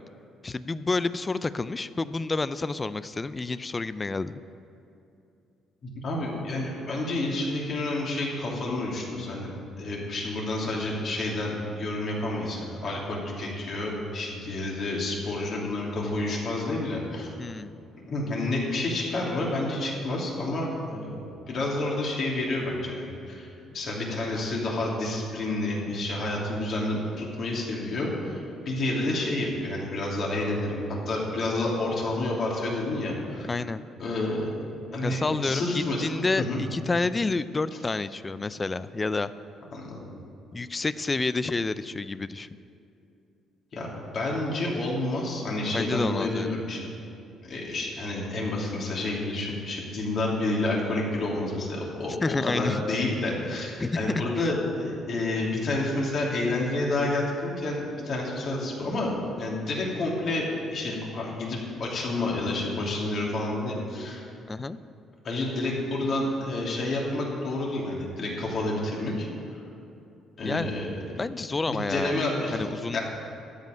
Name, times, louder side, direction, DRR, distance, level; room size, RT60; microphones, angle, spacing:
voice 1, 0.4-4.3 17.4-17.7 33.5-33.8 35.0-39.3 40.5-42.5 45.7-46.5 52.2-52.8 53.8-54.5 64.5-64.8 70.4-70.7 71.2-72.2 72.5-73.0, left 3 dB, 20° left, 15 dB, 0.4 m, -29 dB
voice 2, 5.8-17.3 18.1-33.5 34.0-34.5 34.9-36.0 36.4-36.6 39.7-40.1 43.7-46.9 47.4-64.2 65.2-69.3 70.4-71.0 71.6-72.6 72.9-73.0, left 2 dB, 50° left, -3 dB, 2.8 m, -29 dB
13.0 x 5.4 x 9.1 m, 2.7 s
cardioid pair, 120°, 0 cm